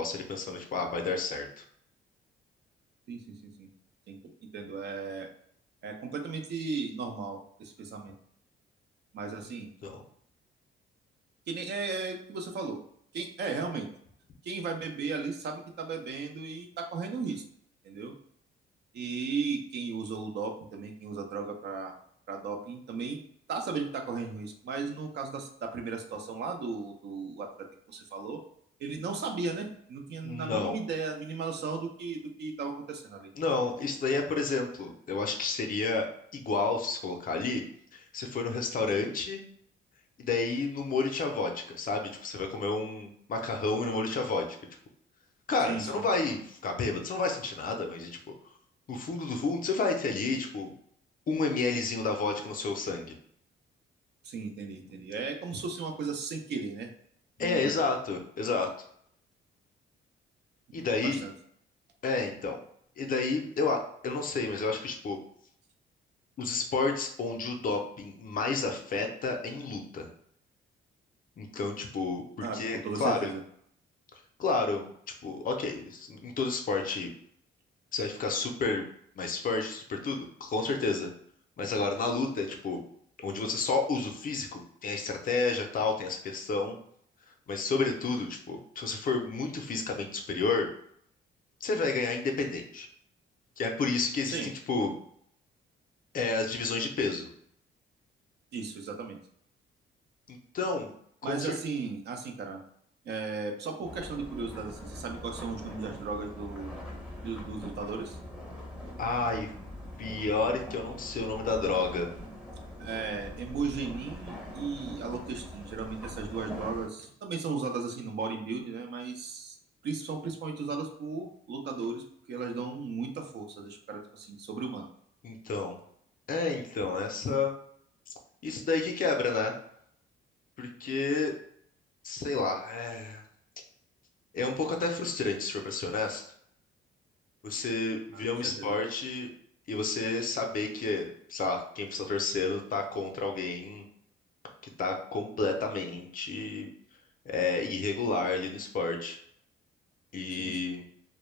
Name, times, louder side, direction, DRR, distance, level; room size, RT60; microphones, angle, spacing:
voice 1, 0.0-1.6 9.8-10.0 30.2-30.8 33.4-37.6 37.9-39.4 40.2-44.5 45.5-48.2 48.9-50.7 51.3-53.1 57.4-58.7 60.7-61.2 62.0-62.6 63.0-65.2 66.4-70.1 71.4-73.3 74.4-74.9 75.2-77.1 77.9-78.9 79.2-81.1 81.6-82.8 83.2-86.8 87.5-90.7 91.6-92.9 93.6-94.9 96.1-97.3 100.3-100.9 101.2-101.5 109.0-109.5 110.0-112.1 125.2-125.8 126.3-127.5 128.4-129.5 130.6-131.3 132.0-133.2 134.3-136.2 137.4-139.3 139.7-143.8 144.8-146.7 147.3-149.2 150.1-150.8, left 3 dB, 45° left, 4 dB, 0.5 m, -31 dB
voice 2, 3.1-3.7 4.1-5.3 5.8-8.1 9.1-9.7 11.5-12.8 13.1-13.9 14.4-17.4 17.8-18.2 18.9-21.9 22.3-23.2 23.5-27.5 27.9-28.4 28.8-33.3 45.7-46.1 54.2-56.9 57.4-57.8 60.8-61.3 72.4-73.4 94.3-94.5 98.5-99.2 101.2-102.6 103.0-106.7 107.2-108.2 112.8-119.6 119.8-124.9 138.1-138.8 150.3-150.5, right 4 dB, 60° right, 4 dB, 0.5 m, -36 dB
sound 1, 103.8-116.9, equal, 5° right, 0.6 m, -43 dB
2.2 x 2.0 x 3.0 m, 0.66 s
cardioid pair, 90°, 20 cm